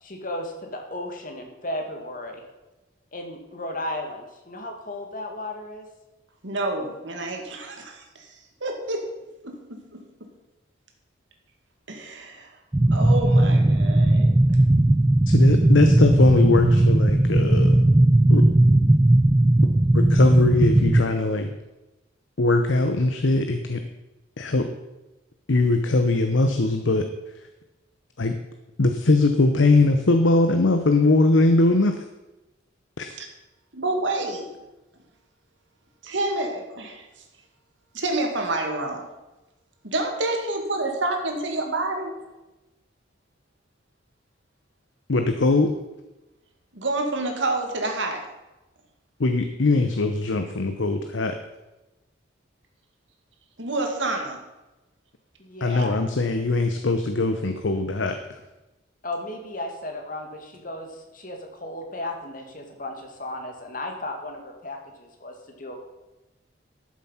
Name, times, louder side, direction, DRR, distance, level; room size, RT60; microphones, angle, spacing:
voice 1, 0.0-2.4 3.1-5.9 55.4-55.9 59.0-65.8, left 1 dB, 45° left, 3 dB, 2.0 m, -35 dB
voice 2, 6.4-8.3 8.6-9.2 9.4-10.3 11.9-12.5 12.9-14.6 33.2-33.3 33.7-34.5 36.0-37.1 37.9-39.1 39.8-42.1 46.7-48.3 53.6-54.4 55.7-55.9, right 2 dB, 75° right, 3 dB, 2.1 m, -28 dB
sound 1, 12.7-21.0, right 1 dB, 15° right, 0.3 m, -17 dB
voice 3, 15.3-17.8 18.3-18.4 19.9-21.5 22.4-23.8 24.4-24.7 25.5-27.1 28.2-28.4 28.8-31.9 33.0-33.1 45.1-45.7 49.2-51.4 55.6-58.4, left 2 dB, 80° left, 7 dB, 0.8 m, -21 dB
12.5 x 7.3 x 5.7 m, 1.0 s
head